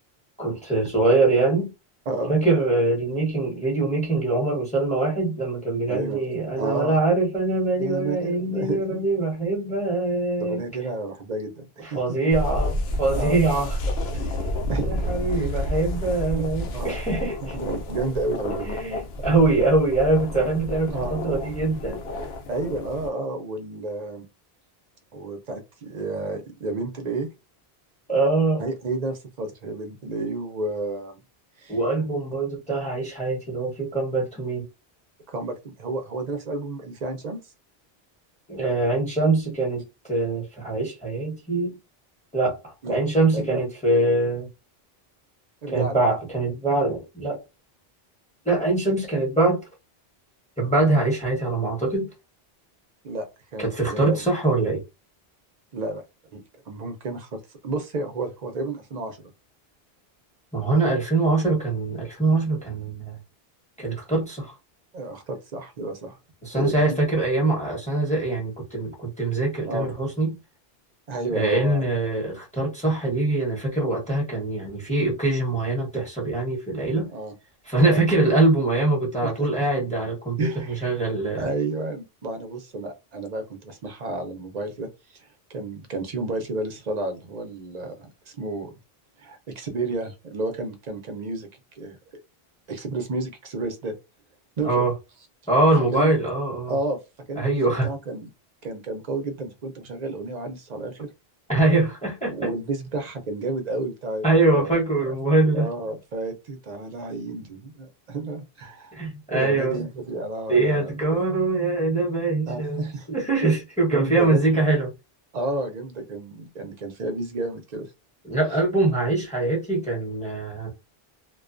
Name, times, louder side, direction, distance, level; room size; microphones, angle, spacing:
voice 1, 0.4-1.7 2.3-10.6 11.8-13.7 14.8-17.6 18.7-22.0 28.1-28.6 31.7-34.7 38.5-39.8 40.1-41.7 42.3-44.5 45.7-47.4 48.4-49.6 50.6-52.1 53.6-54.8 60.5-63.2 63.8-64.5 66.4-70.4 71.3-77.1 77.7-80.5 80.8-81.5 94.6-94.9 95.5-96.7 97.4-97.9 101.5-102.5 104.2-105.7 108.9-109.9 110.5-114.9 118.2-120.7, right 2 dB, 5° left, 0.9 m, -23 dB
voice 2, 5.9-6.2 6.6-7.0 7.8-9.1 10.4-12.2 13.1-13.4 14.1-14.2 14.7-14.9 16.3-16.4 16.7-17.0 17.4-18.8 20.9-21.1 22.5-24.3 25.1-27.3 28.6-31.2 31.6-31.8 35.3-37.4 42.8-43.0 43.3-43.6 45.6-46.0 53.0-54.2 55.7-56.0 56.3-59.2 64.9-66.2 66.6-67.0 69.6-69.9 71.1-71.9 77.1-77.3 77.8-78.0 79.2-79.5 80.4-81.0 81.4-88.7 89.2-91.5 91.8-92.0 92.7-94.0 94.6-94.9 95.9-96.1 96.7-97.0 97.3-98.3 98.6-101.1 102.3-104.3 104.5-104.8 105.5-108.9 109.3-110.9 112.5-113.1 113.9-114.4 115.3-117.9, right 2 dB, 50° right, 0.6 m, -31 dB
sound 1, 12.3-23.1, left 1 dB, 80° left, 0.8 m, -30 dB
2.3 x 2.2 x 2.4 m
omnidirectional pair, 1.0 m